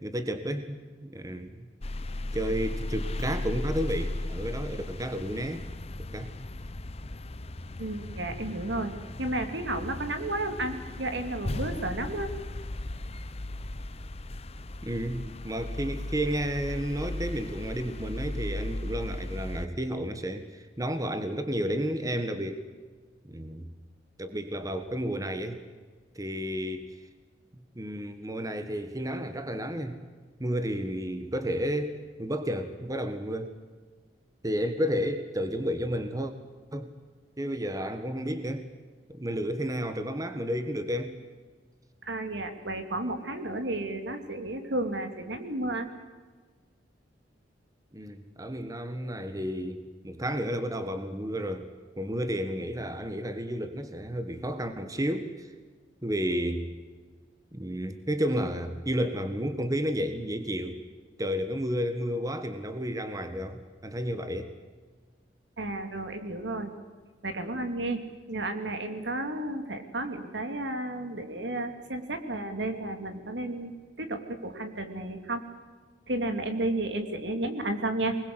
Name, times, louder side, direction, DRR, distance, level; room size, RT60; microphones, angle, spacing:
voice 1, 0.0-1.7 2.3-5.6 6.1-6.3 14.8-22.6 23.2-23.7 24.2-25.6 26.1-26.9 27.7-30.0 30.4-33.5 34.4-36.3 36.7-36.9 37.4-38.6 39.1-41.2 47.9-51.7 52.0-55.5 56.0-56.7 57.5-60.8 61.2-64.5, equal, 20° right, 8 dB, 1.6 m, -32 dB
sound 1, 1.8-19.7, left 1 dB, 35° left, 0.8 m, -36 dB
voice 2, 7.8-8.9 9.2-12.3 42.0-45.9 65.6-66.7 67.2-68.0 68.3-73.7 74.0-75.4 76.1-78.2, right 2 dB, 75° right, 7 dB, 3.0 m, -32 dB
24.5 x 21.0 x 8.1 m, 1.4 s
head